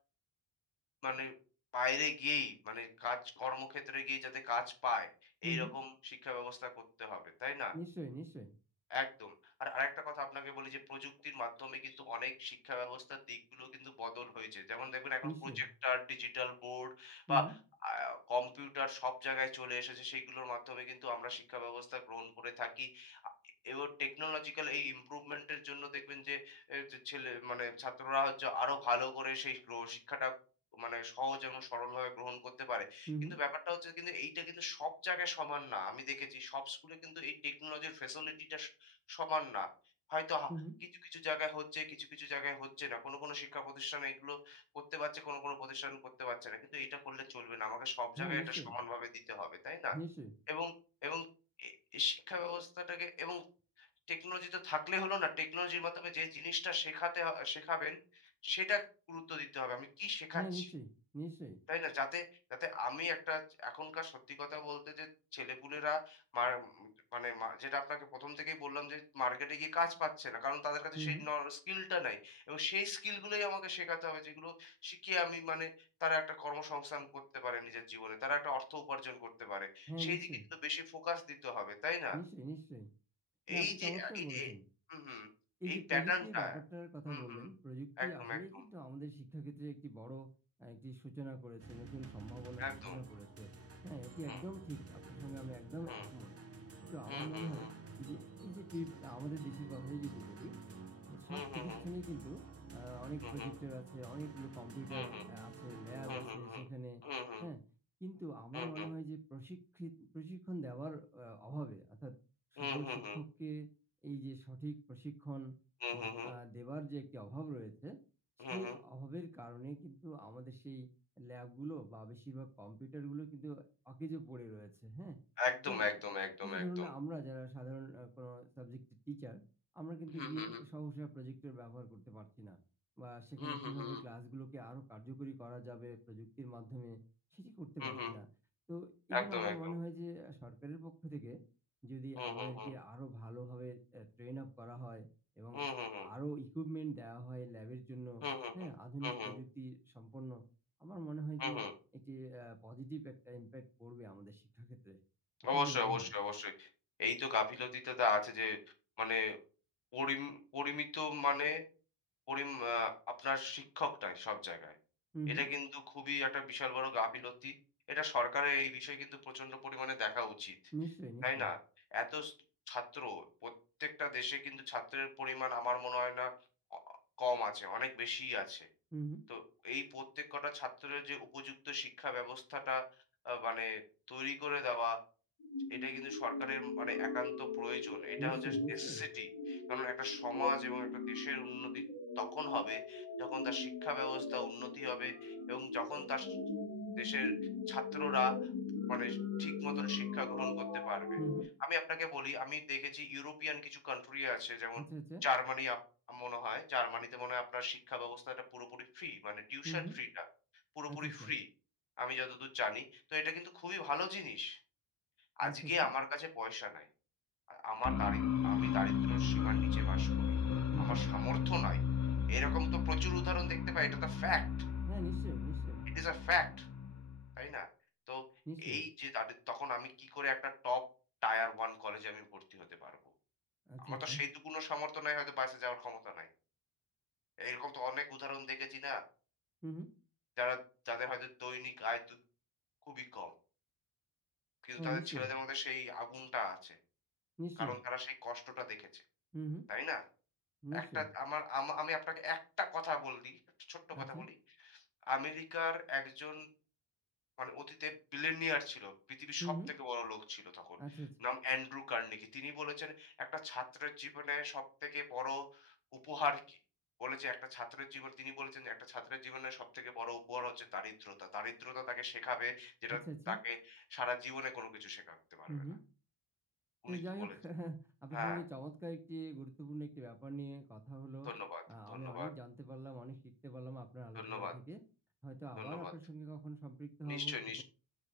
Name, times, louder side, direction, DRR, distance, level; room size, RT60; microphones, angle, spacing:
voice 1, 1.0-1.3 1.7-5.1 5.4-6.7 7.0-7.7 8.9-9.3 9.6-17.4 17.8-23.2 23.6-30.3 30.8-32.4 32.7-33.1 33.4-39.7 40.1-40.5 41.1-44.6 44.9-49.9 50.5-50.7 51.0-51.3 51.6-53.4 53.8-60.7 61.7-62.2 62.6-65.1 65.3-75.7 76.0-80.3 80.6-82.2 83.5-84.5 84.9-85.3 85.7-86.6 87.1-87.5 88.0-88.6 92.6-93.0 94.3-94.4 95.9-96.1 97.1-97.7 101.3-101.8 103.2-103.5 104.9-105.2 106.0-106.6 107.0-107.5 108.5-108.9 112.6-113.2 115.8-116.3 118.4-118.8 125.4-126.9 130.1-130.6 133.4-134.0 137.8-138.2 139.1-139.7 142.2-142.7 145.5-146.1 148.2-148.7 149.0-149.4 151.4-151.7 155.4-156.7 157.0-158.6 159.0-159.4 159.9-161.6 162.3-162.9 163.2-164.7 165.3-167.5 167.9-170.5 171.2-171.6 171.9-172.3 172.7-173.5 173.8-176.3 176.7-176.8 177.2-178.7 179.3-182.8 183.2-183.8 184.1-185.0 185.7-191.8 192.2-196.4 197.0-197.3 197.7-198.5 198.9-201.2 201.6-204.8 205.2-205.8 206.1-208.7 208.9-210.2 210.8-211.5 212.0-214.6 215.4-216.8 217.5-220.1 220.8-221.8 222.3-224.4 225.9-226.7 227.4-227.7 228.1-228.2 228.6-230.8 231.2-232.9 233.8-236.3 237.4-239.0 240.4-240.6 240.8-242.2 242.9-243.3 244.6-246.8 247.6-249.0 249.7-250.0 250.7-253.4 253.7-254.3 254.6-256.5 257.4-258.9 259.2-259.5 259.8-260.8 261.2-265.7 266.1-266.6 267.0-273.0 273.3-275.5 276.8-277.3 278.1-278.4 281.2-281.6 281.9-282.3 284.1-284.5 285.6-285.9 287.1-287.6, left 4 dB, 65° left, 7 dB, 1.6 m, -39 dB
voice 2, 7.7-8.5 15.2-15.6 17.3-17.5 33.1-33.4 40.5-40.7 48.2-48.7 49.9-50.3 60.3-60.9 61.1-61.6 70.9-71.2 79.9-80.4 82.1-82.9 83.5-84.6 85.6-90.3 90.6-93.5 93.8-96.4 96.8-97.7 98.0-100.5 101.1-102.4 102.7-107.0 107.4-107.6 108.0-112.1 112.5-113.7 114.0-115.5 115.9-118.0 118.5-120.9 121.2-125.2 125.7-125.9 126.4-128.8 129.1-129.4 129.7-132.6 133.0-137.0 137.3-138.3 138.7-141.4 141.8-145.1 145.4-145.6 146.0-148.2 148.5-150.4 150.8-151.6 151.9-155.0 155.5-156.1 165.1-165.5 170.7-171.5 178.9-179.2 188.2-189.0 201.2-201.5 204.8-205.2 209.6-209.9 210.9-211.3 215.4-215.7 220.7-221.0 224.9-225.8 228.5-228.8 233.7-234.2 239.6-239.9 244.8-245.3 247.4-247.7 249.3-249.7 250.6-251.1 253.9-254.2 259.4-259.7 260.8-261.2 272.9-273.4 275.5-275.8 276.9-281.3 281.7-284.8 285.2-287.6, right 2 dB, 5° right, 6 dB, 0.9 m, -46 dB
sound 1, 91.6-106.3, right 4 dB, 30° right, 1.1 m, -52 dB
sound 2, 185.4-201.4, left 4 dB, 90° left, 2.3 m, -40 dB
sound 3, 217.8-227.4, left 8 dB, 40° left, 0.6 m, -35 dB
7.3 x 6.4 x 3.5 m, 0.33 s
wide cardioid pair, 165°, 47 cm